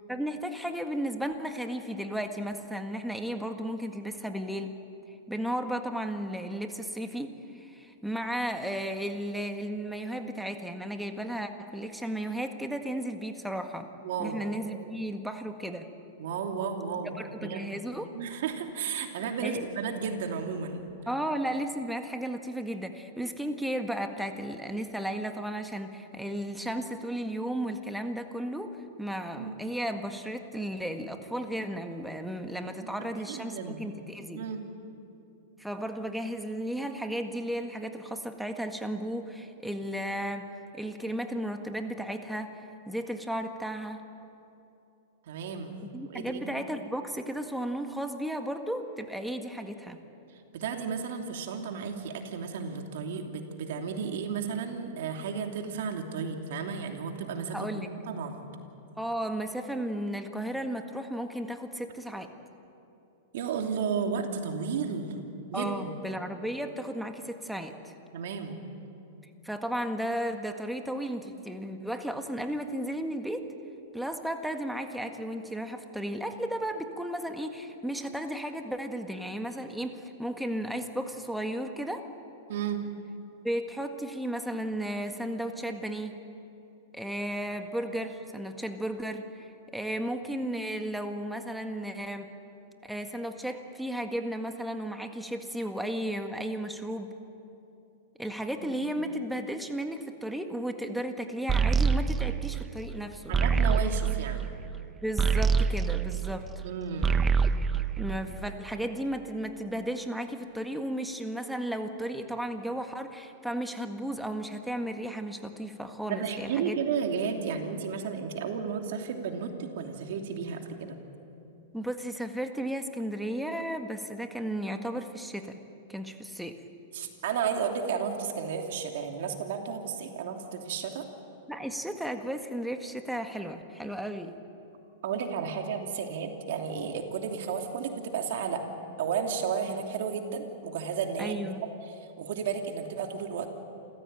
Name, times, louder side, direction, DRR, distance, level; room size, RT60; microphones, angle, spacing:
voice 1, 0.1-4.7 5.3-13.9 14.2-15.9 17.2-18.1 19.4-19.7 21.1-34.4 35.6-44.0 45.8-50.0 57.5-57.9 59.0-62.3 65.5-67.9 69.4-73.5 73.9-82.1 83.4-86.1 86.9-92.3 92.8-97.1 98.2-103.3 105.0-106.5 108.0-116.8 121.7-125.6 125.9-126.6 131.5-134.3 141.2-141.6, right 1 dB, ahead, 5 dB, 1.7 m, -34 dB
voice 2, 14.0-14.5 16.2-17.1 17.4-17.7 18.1-20.9 29.3-29.5 33.3-33.9 34.3-34.6 45.3-45.7 46.0-46.4 50.5-58.4 63.3-65.2 65.5-66.0 68.1-68.6 82.5-82.8 99.0-99.1 103.3-104.5 106.6-107.2 116.1-121.0 126.9-131.1 135.0-138.6 139.0-141.4 142.2-143.5, right 6 dB, 70° right, 4 dB, 2.9 m, -33 dB
sound 1, 101.5-106.7 106.9-108.7, right 5 dB, 20° right, 1.0 m, -26 dB
28.0 x 15.5 x 9.1 m, 2.8 s
hypercardioid pair, 120°, 0 cm